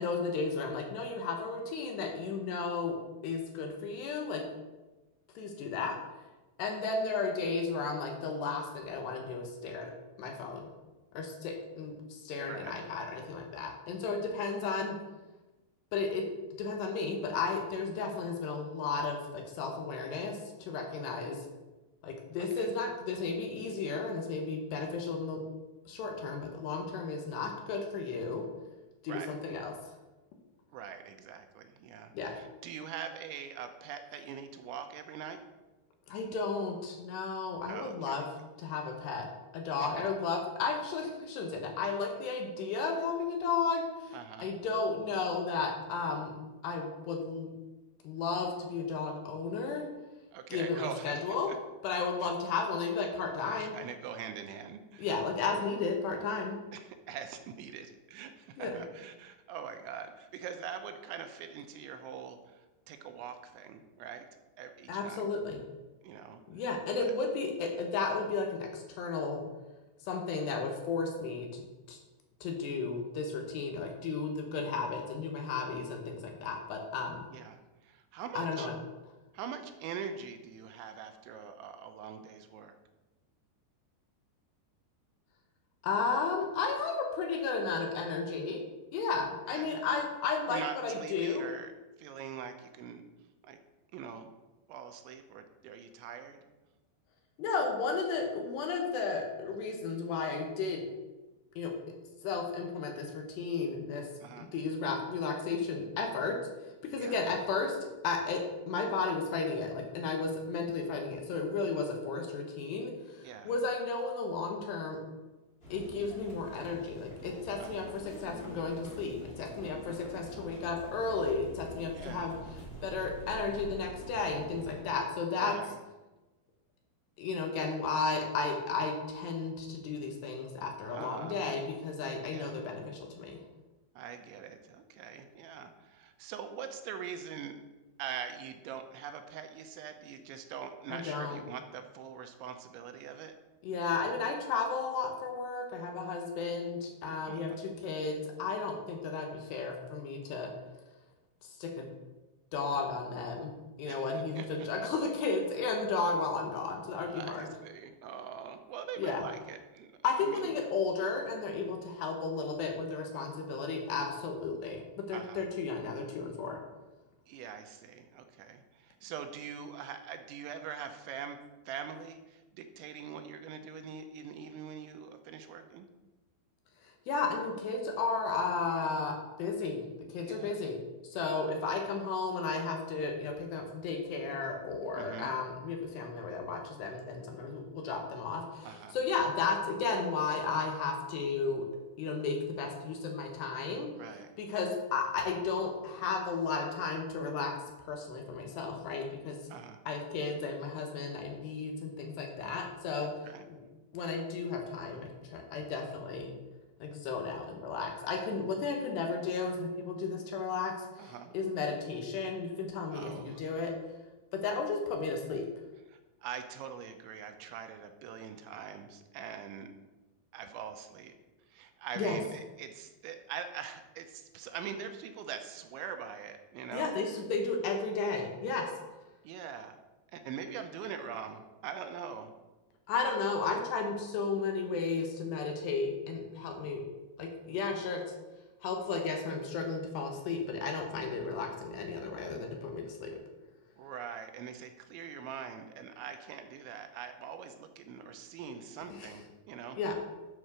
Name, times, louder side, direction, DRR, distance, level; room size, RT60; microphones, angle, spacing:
voice 1, 0.0-3.0 3.2-4.4 5.4-6.0 6.6-9.9 10.2-10.7 11.1-15.0 15.9-16.3 16.6-21.5 22.0-25.4 25.9-28.5 29.0-29.7 32.1-32.4 36.1-38.3 38.6-39.3 39.5-46.3 46.6-47.5 48.0-49.9 50.5-51.5 51.8-53.7 55.0-56.6 58.6-58.8 64.9-65.6 66.5-69.4 70.1-72.0 72.4-77.2 78.4-78.7 85.8-88.6 88.9-91.5 97.4-100.9 101.6-101.7 102.2-104.1 104.5-106.4 106.8-115.0 115.7-122.3 122.8-125.5 127.2-133.4 140.9-141.4 143.6-150.5 151.4-151.9 152.5-153.5 153.8-157.4 159.0-159.3 160.0-166.6 176.8-191.7 192.0-193.9 194.4-197.5 197.9-199.4 199.9-203.1 203.5-203.6 203.9-206.3 206.8-213.7 214.3-215.5 222.0-222.2 226.7-228.7 232.9-236.8 237.2-238.0 238.6-243.2 249.0-249.1 249.8-250.0, left 4 dB, 75° left, 3 dB, 3.0 m, -34 dB
voice 2, 12.5-12.8 22.6-22.7 29.1-29.3 30.7-35.4 37.7-38.3 39.8-40.1 44.1-44.5 50.3-51.2 51.5-51.6 52.2-52.3 53.6-55.1 56.7-64.3 64.6-65.3 66.0-66.4 66.9-67.1 77.3-78.7 79.3-82.8 89.5-89.8 90.5-91.7 92.0-93.1 93.4-93.6 93.9-94.3 94.7-96.4 104.2-104.5 107.0-107.2 113.2-113.5 117.6-117.9 121.9-122.3 125.4-125.8 130.9-131.4 132.3-132.6 134.0-137.6 138.0-143.4 147.3-147.6 153.9-154.7 157.1-159.9 160.2-160.5 165.1-165.4 167.3-171.4 171.7-175.9 180.0-180.5 185.0-185.4 188.6-189.0 194.0-194.3 199.5-199.8 203.0-203.4 211.0-211.4 212.9-213.4 215.9-219.7 220.3-221.1 221.5-226.9 229.2-229.8 230.1-232.3 233.0-233.2 243.8-249.8, right 8 dB, 90° right, 7 dB, 3.0 m, -43 dB
sound 1, 115.6-124.8, equal, 45° left, 0.7 m, -46 dB
9.8 x 4.4 x 6.3 m, 1.1 s
omnidirectional pair, 5.3 m